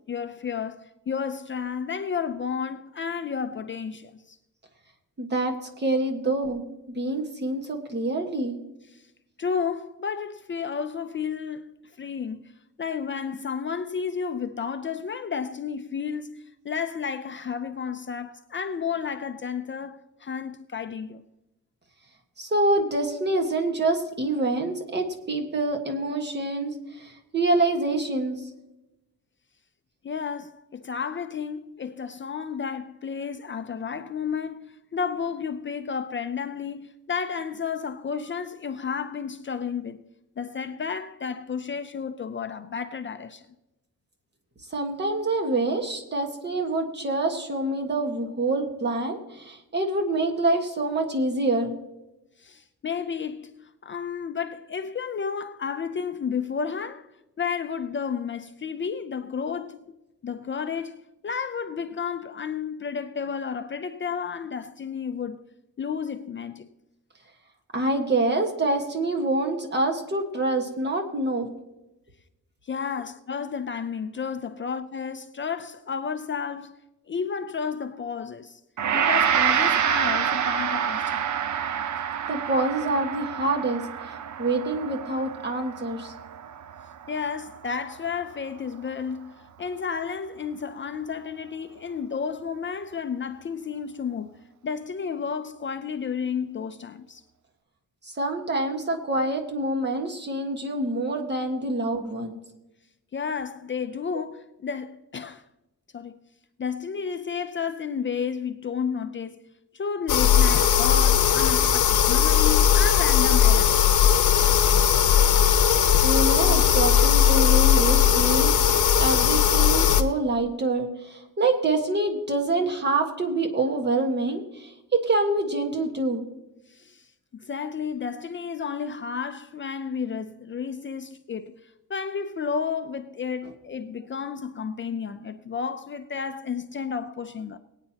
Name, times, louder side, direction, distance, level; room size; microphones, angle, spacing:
voice 1, 0.0-4.4 8.9-9.0 9.4-12.4 12.8-21.2 30.0-40.0 40.4-43.4 52.4-57.1 57.4-59.9 60.2-65.4 65.8-66.7 72.6-76.8 77.1-78.6 78.9-81.3 87.1-94.4 94.6-97.2 103.1-105.4 105.9-106.2 106.6-109.4 109.7-113.9 126.7-127.1 127.3-131.5 131.9-137.6, left 6 dB, 40° left, 0.5 m, -32 dB
voice 2, 5.2-6.6 6.9-8.5 22.4-28.4 44.7-51.8 67.7-71.5 82.3-86.1 98.0-102.4 116.0-118.5 119.0-126.2, right 2 dB, 35° right, 1.5 m, -26 dB
Gong, 78.8-88.0, right 8 dB, 65° right, 0.7 m, -27 dB
sound 1, 110.1-120.0, left 8 dB, 75° left, 0.9 m, -19 dB
22.5 x 8.9 x 2.9 m
wide cardioid pair, 155°, 31 cm